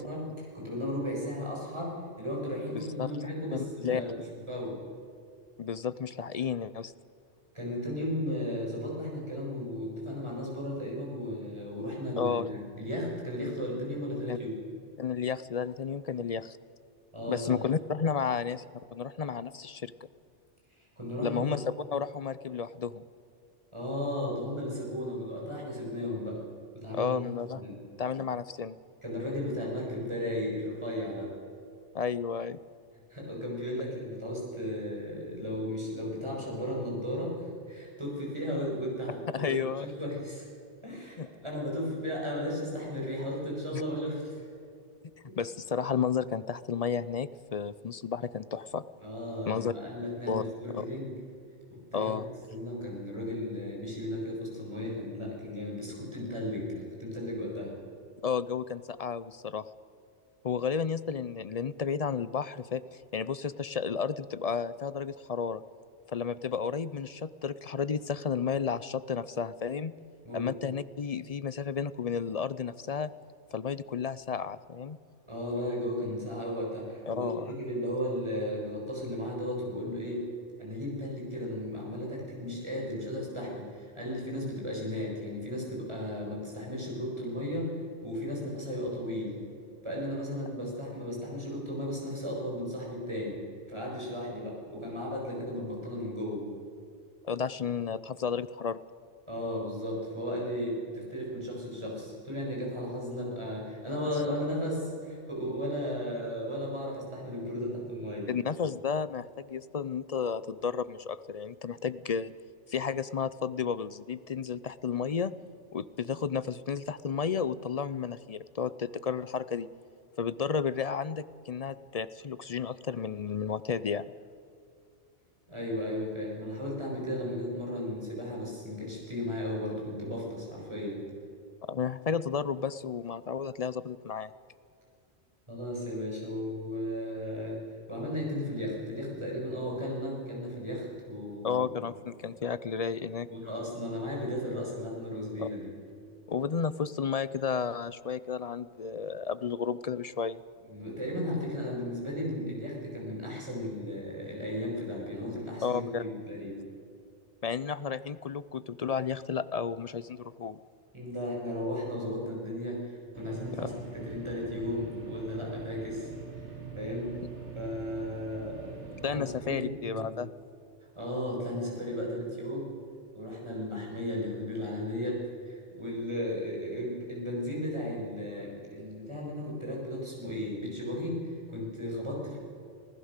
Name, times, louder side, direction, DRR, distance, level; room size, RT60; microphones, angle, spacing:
voice 1, 0.1-4.8 7.5-14.6 17.1-17.6 20.8-21.6 23.7-26.4 26.7-27.2 27.5-27.8 29.0-31.3 33.1-40.5 40.8-41.2 41.4-44.5 45.3-45.4 49.0-51.1 51.9-57.7 70.2-70.5 75.3-80.3 80.6-87.7 88.0-89.3 89.8-93.4 93.7-96.5 99.3-108.3 125.5-131.0 135.5-137.6 137.9-141.8 143.3-145.7 150.7-156.6 160.9-166.1 166.7-167.1 167.5-170.1 170.9-172.7 173.1-182.4, left 1 dB, 25° right, -3 dB, 7.4 m, -35 dB
voice 2, 2.7-3.1 3.8-4.0 5.6-6.9 12.2-12.5 14.3-14.4 15.0-16.6 17.3-18.6 18.9-19.9 21.2-23.0 26.9-27.6 28.0-28.8 31.9-32.6 39.3-39.9 41.2-41.3 43.7-43.8 45.4-48.8 49.5-49.7 50.3-50.5 50.7-50.9 51.9-52.3 58.2-59.7 60.4-62.8 63.1-65.6 66.1-69.9 70.3-73.1 73.5-75.0 77.1-77.5 97.2-98.8 108.3-112.3 112.7-115.3 115.7-119.7 120.2-124.1 131.7-134.3 141.4-143.3 145.4-145.5 146.3-150.4 155.6-156.1 157.4-160.6 163.5-163.7 169.0-170.3, left 6 dB, 45° left, 16 dB, 0.5 m, -32 dB
sound 1, 163.1-169.4, right 5 dB, 75° right, 2.4 m, -44 dB
26.5 x 16.5 x 6.6 m, 2.5 s
omnidirectional pair, 1.2 m